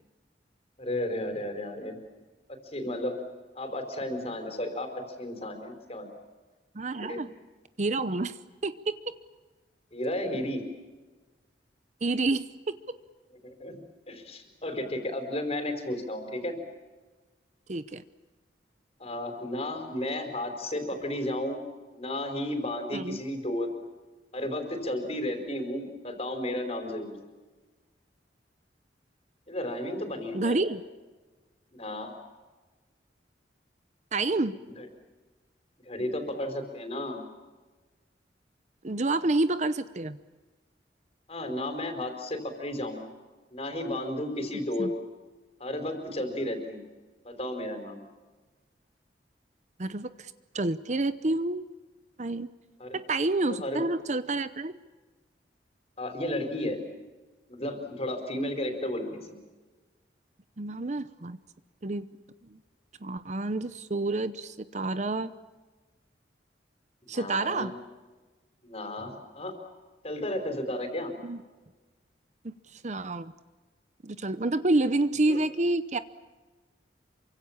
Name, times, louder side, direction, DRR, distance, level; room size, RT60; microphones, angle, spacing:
voice 1, 0.8-1.9 2.5-3.2 3.5-6.1 7.0-7.2 9.9-10.6 13.4-13.8 14.1-16.6 19.0-21.6 21.9-23.7 24.3-27.2 29.5-30.6 31.7-32.1 34.6-34.9 35.8-37.2 41.3-43.0 43.5-44.9 45.6-46.8 47.2-48.0 52.8-53.0 53.4-53.8 56.0-56.8 57.5-59.4 67.0-67.7 68.6-69.5 70.0-71.1 75.3-75.4, left 1 dB, 35° left, 6 dB, 4.6 m, -33 dB
voice 2, 6.7-7.3 7.8-8.4 8.6-9.0 12.0-12.5 17.7-18.0 22.9-23.2 30.3-30.8 34.1-34.6 38.8-40.2 44.8-44.9 49.8-51.7 52.2-52.5 52.9-54.7 60.6-61.4 61.8-62.1 62.5-62.6 63.0-65.3 67.1-67.7 71.2-71.4 72.4-73.3 74.0-76.0, right 2 dB, 40° right, 13 dB, 0.8 m, -28 dB
28.0 x 25.0 x 7.3 m, 1.3 s
head